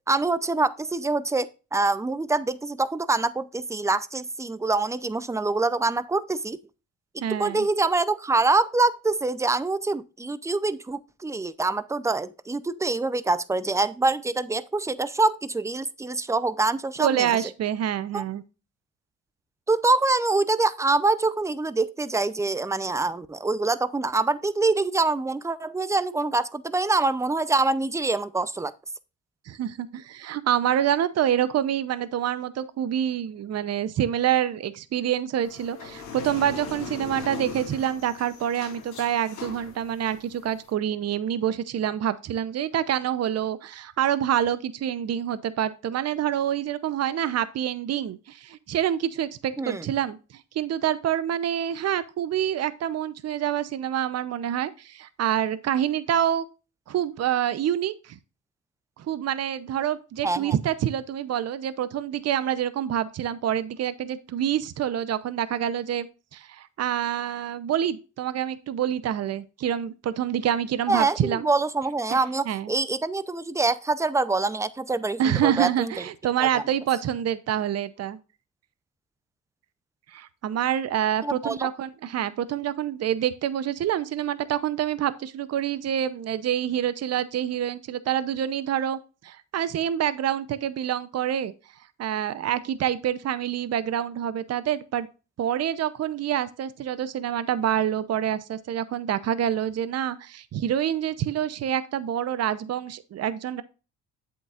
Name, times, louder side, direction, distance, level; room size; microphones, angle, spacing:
voice 1, 0.1-6.6 7.1-17.4 18.1-18.2 19.7-28.7 49.6-49.9 60.2-60.5 70.9-75.9 76.4-76.6 81.2-81.7, right 3 dB, 10° right, 0.5 m, -25 dB
voice 2, 7.2-7.7 17.0-18.4 29.5-50.2 50.5-56.4 56.9-58.2 59.0-66.1 66.3-71.5 72.1-72.2 72.5-72.7 75.2-78.2 80.1-91.5 92.0-95.1 95.4-103.6, right 10 dB, 55° right, 0.7 m, -27 dB
sound 1, 35.4-40.7, left 4 dB, 80° left, 3.3 m, -40 dB
8.2 x 7.6 x 2.4 m
cardioid pair, 90°, 30 cm